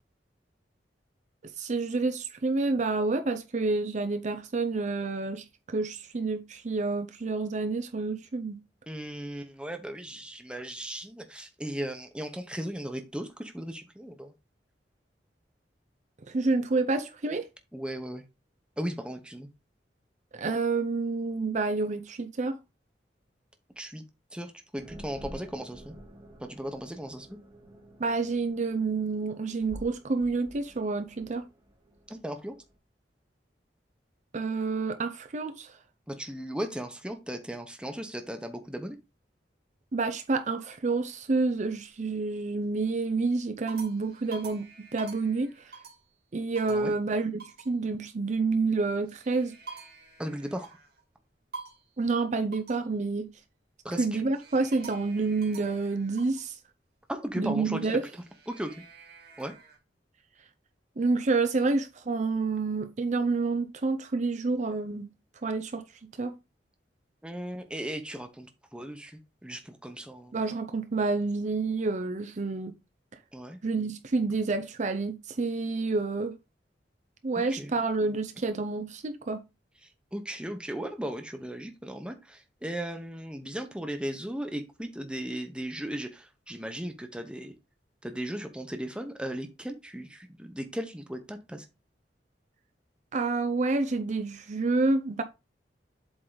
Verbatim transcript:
Si je devais supprimer, bah ouais, parce que il y a des personnes euh, que je suis depuis euh, plusieurs années sur YouTube. Hum, ouais, bah oui, j'imagine. Et, euh, et en tant que réseau, il y en aurait d'autres que tu voudrais supprimer ou pas? Que je ne pourrais pas supprimer? Ouais, ouais, ouais. Ah oui, pardon, excuse-moi. Euh, bah, il y aurait Twitter. Twitter, tu pourrais plus t'en t'en passer, comment ça se fait? Enfin, tu peux pas t'en passer, comment ça se fait? Bah, j'ai une, euh, j'ai une grosse communauté sur euh, Twitter. Ah, t'es influente? Euh, influente? Bah tu... Ouais, t'es influente, t'as- t'es influenceuse, t'as t'as- t'as beaucoup d'abonnés. Bah, je suis pas influenceuse, je- mais oui, j'ai quand même beaucoup d'avo- d'abonnés. Et Ah ouais? euh, bah, je tweet depuis deux mille treize. Ah, depuis le départ, quoi. Non, pas le départ, mais parce que le Presque. départ, je crois, c'était en deux mille dix, Ah, ok, pardon, j'aurais dit c'était plus deux mille neuf. tard. Ok, ok. Ouais. Donc, euh, c'est vrai que je prends énormément de temps tous les jours euh, pour aller sur Twitter. Hum, et, et tu racontes quoi dessus? Juste pour comme ça, hein. Bah, je raconte ma vie, euh, je, Ouais. je discute des actualités. euh, Ouais, Ok. je parle de ce qu'il y a dans mon feed, quoi. Ok, ok, ouais, bah ouais, tu réagis, pas normal. Et, euh, bien pour les réseaux, et quid des, des jeux. Et je- J'imagine que t'as des, t'as des jeux sur ton téléphone, euh, lesquels tu, tu- desquels tu ne pourrais pas te passer. Ah ouais, j'ai des jeux. Bah,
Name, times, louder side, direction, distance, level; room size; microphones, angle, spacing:
voice 1, 1.4-8.6 16.3-17.4 20.3-22.6 28.0-31.5 34.3-35.8 39.9-45.7 46.3-49.5 52.0-53.3 54.0-56.6 57.4-58.1 61.0-65.1 65.4-65.8 66.2-66.3 70.3-72.7 73.6-76.3 77.2-79.4 93.1-95.2, right 3 dB, 45° right, 0.6 m, -28 dB
voice 2, 8.9-14.3 17.7-18.2 18.8-19.5 23.8-24.0 24.3-25.9 26.4-27.3 32.1-32.5 36.1-39.0 46.7-46.9 50.2-50.7 53.8-54.0 57.1-57.8 58.5-58.8 59.4-59.5 67.2-70.4 73.3-73.6 77.4-77.7 80.1-87.5 88.0-91.6, right 1 dB, 5° right, 1.0 m, -36 dB
sound 1, 24.8-32.8, equal, 25° right, 1.4 m, -50 dB
sound 2, 41.2-41.9 42.5-42.9 43.3-46.1 46.6-46.9 47.4-47.7 48.9-51.0 51.5-52.0 52.5-52.9 54.3-56.4 57.8-59.8, right 4 dB, 60° right, 2.2 m, -48 dB
7.8 x 3.8 x 3.9 m
head